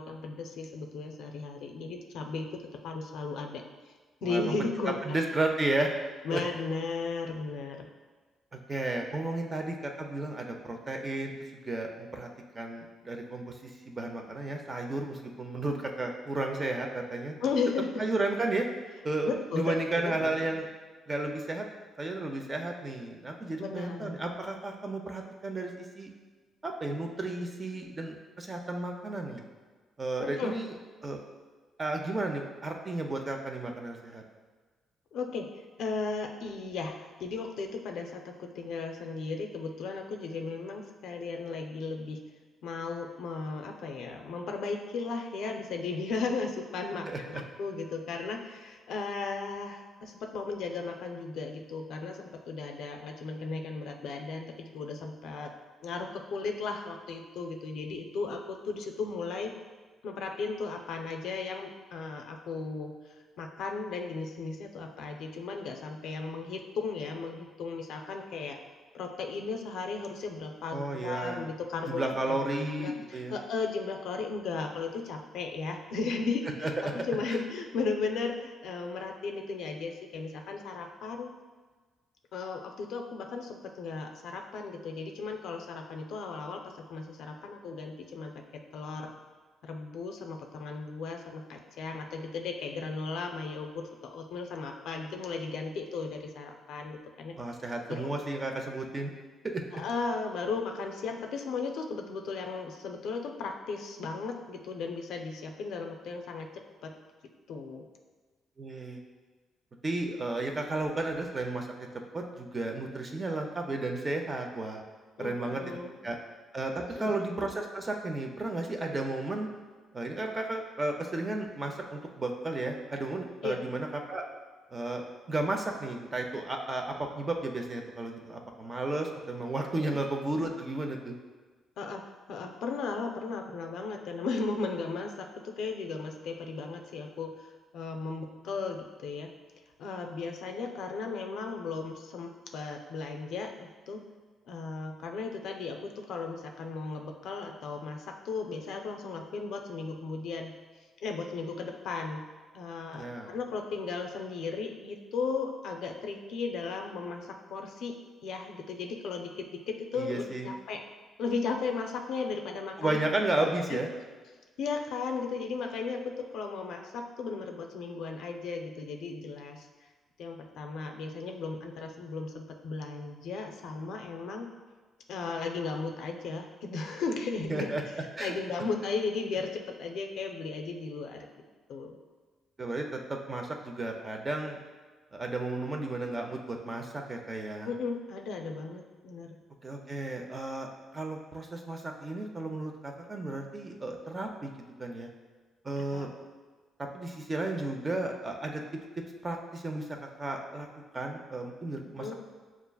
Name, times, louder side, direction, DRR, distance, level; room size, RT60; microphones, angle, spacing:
voice 1, 0.0-3.6 4.2-5.2 6.2-7.9 9.7-9.8 17.4-18.0 19.2-20.5 23.6-24.2 30.2-30.6 35.1-42.2 42.6-55.5 55.8-59.5 60.0-62.9 63.4-68.6 68.9-81.3 82.3-89.1 89.6-97.4 97.9-98.1 99.7-106.5 106.8-106.9 107.5-107.8 115.2-116.0 117.0-117.2 123.4-123.6 129.8-130.0 131.8-132.0 132.3-139.3 139.8-144.0 144.5-150.6 151.0-152.2 152.5-160.8 161.2-163.0 163.4-163.8 164.6-169.7 170.2-174.5 175.1-177.7 178.2-181.3 181.7-182.0 187.6-189.4 195.8-196.1 201.8-202.2, left 4 dB, 80° left, 3 dB, 0.4 m, -36 dB
voice 2, 4.2-4.5 5.0-5.9 6.3-6.4 8.5-11.3 11.6-12.3 12.5-17.4 18.0-18.7 19.0-20.7 21.1-21.7 22.0-26.1 26.6-29.4 30.0-30.7 31.0-31.2 31.8-34.2 47.1-47.4 70.7-71.5 71.9-73.4 76.6-76.9 97.4-99.1 99.4-99.8 108.6-109.0 109.8-111.9 112.1-114.8 115.2-115.6 116.0-116.2 116.5-119.5 119.9-124.2 124.7-125.0 125.3-131.1 152.9-153.3 160.0-160.5 162.8-163.9 177.5-177.8 178.2-178.3 182.6-184.6 185.1-187.7 189.6-194.5 194.8-195.1 195.6-196.1 196.9-198.6 199.2-199.9 200.2-200.7 200.9-202.1, right 2 dB, 30° right, 2 dB, 0.5 m, -33 dB
6.6 x 2.4 x 2.3 m, 1.4 s
cardioid pair, 90°, 0 cm